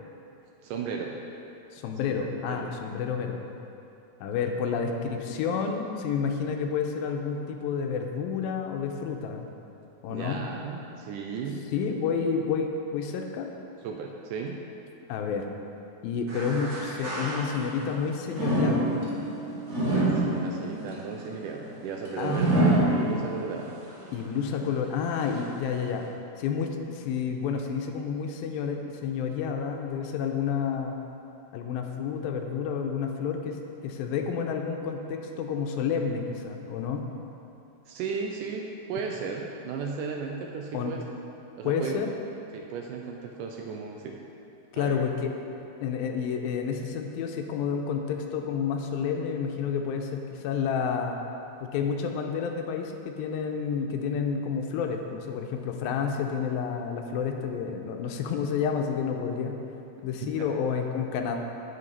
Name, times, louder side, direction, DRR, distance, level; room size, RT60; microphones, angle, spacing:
voice 1, 0.6-1.2 2.4-2.7 10.1-11.7 12.2-12.3 13.8-14.6 20.1-23.8 37.9-41.0 41.6-41.9 42.5-44.2 44.7-45.0 60.2-60.5, right 5 dB, 90° right, 1 dB, 1.8 m, -35 dB
voice 2, 1.7-3.5 4.2-9.5 10.0-10.4 11.7-13.5 15.1-15.4 16.0-19.0 22.2-22.3 24.1-26.0 26.4-30.9 31.5-37.0 40.7-40.9 41.6-42.1 44.7-45.3 45.8-51.2 51.7-59.6 60.0-61.4, left 6 dB, 80° left, 3 dB, 2.4 m, -30 dB
sound 1, 16.3-17.9 18.3-23.6 24.1-24.2 25.0-25.1, right 1 dB, 45° right, 1.2 m, -27 dB
8.5 x 7.8 x 5.3 m, 2.9 s
omnidirectional pair, 4.4 m